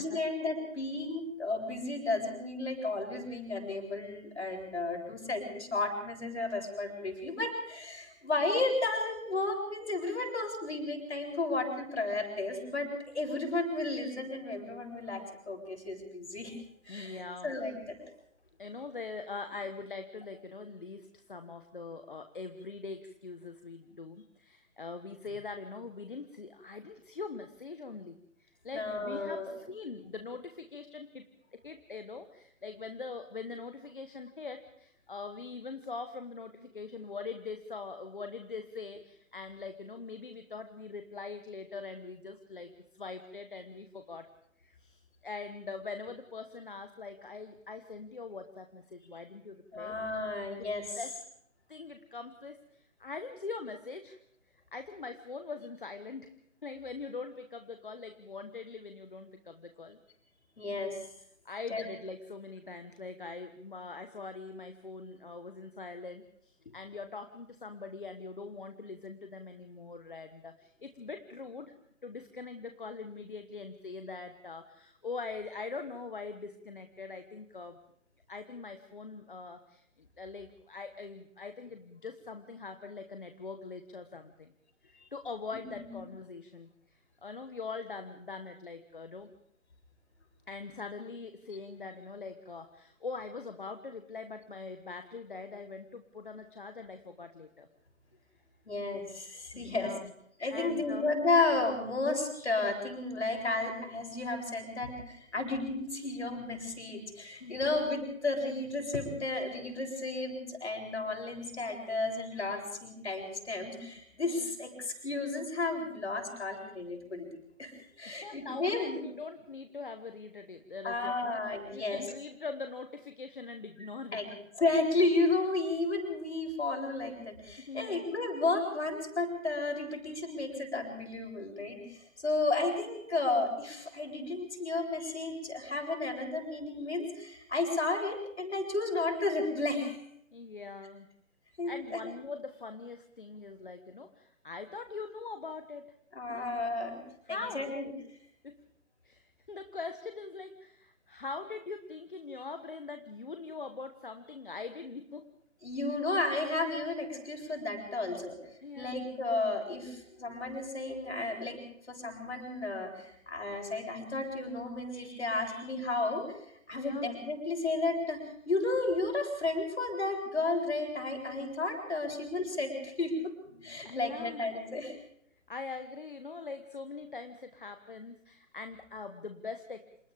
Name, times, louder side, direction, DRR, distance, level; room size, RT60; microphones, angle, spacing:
voice 1, 0.0-18.0 28.7-29.5 49.7-51.0 60.6-61.1 61.7-61.8 85.7-85.9 98.7-99.9 100.4-117.3 117.6-119.0 120.8-122.0 124.1-140.0 141.6-142.1 146.1-147.0 147.3-147.9 155.6-158.4 158.8-166.4 166.7-168.2 168.4-173.3 173.6-175.0, left 2 dB, 55° left, 3 dB, 7.7 m, -33 dB
voice 2, 16.9-17.5 18.6-31.3 31.6-44.3 44.6-50.0 50.6-50.7 50.9-51.2 51.7-54.2 54.7-56.3 56.6-60.0 61.4-71.7 72.0-77.8 78.3-84.5 84.8-89.3 90.5-97.7 99.5-100.1 100.5-101.1 107.4-107.8 114.3-114.6 118.0-124.2 127.6-128.0 140.3-141.1 141.7-145.9 146.2-146.5 147.2-147.8 148.4-148.6 149.0-155.3 158.6-159.0 160.1-160.5 166.7-167.1 173.5-174.4 175.5-179.9, left 4 dB, 40° left, 8 dB, 1.3 m, -43 dB
29.0 x 28.0 x 3.6 m, 0.71 s
figure-of-eight pair, 150°, 40 cm